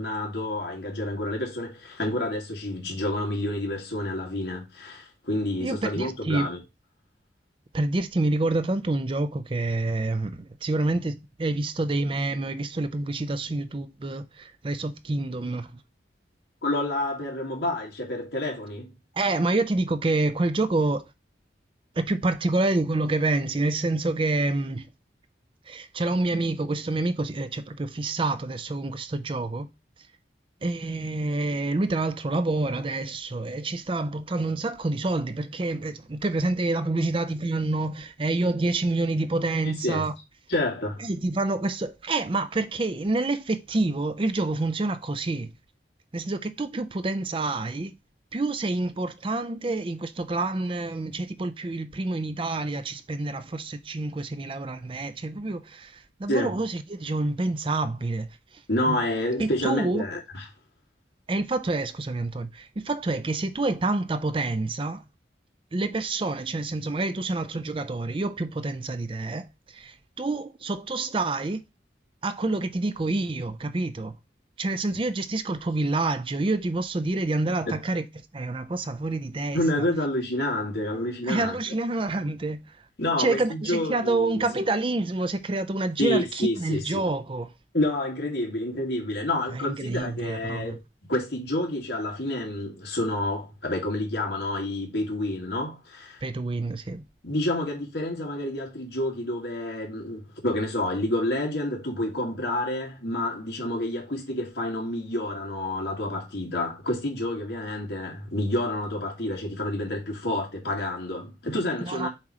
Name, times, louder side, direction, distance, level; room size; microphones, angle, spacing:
voice 1, 0.0-6.6 16.6-18.9 39.8-40.0 40.5-41.1 56.3-56.5 58.7-60.4 77.7-77.8 79.5-81.6 83.0-84.4 86.0-87.0 87.7-90.8 91.1-96.2 97.2-112.1, left 1 dB, 65° left, 2.1 m, -29 dB
voice 2, 5.6-6.5 7.7-15.8 19.1-21.1 22.0-24.9 25.7-29.7 30.6-40.1 41.0-45.5 46.1-47.9 48.3-59.0 59.4-60.0 61.3-65.0 65.7-71.6 72.2-74.2 74.6-78.0 78.3-79.6 80.9-82.9 83.2-87.5 89.5-90.8 96.2-97.0 111.8-112.1, right 2 dB, 30° right, 0.5 m, -28 dB
7.2 x 3.0 x 4.9 m
head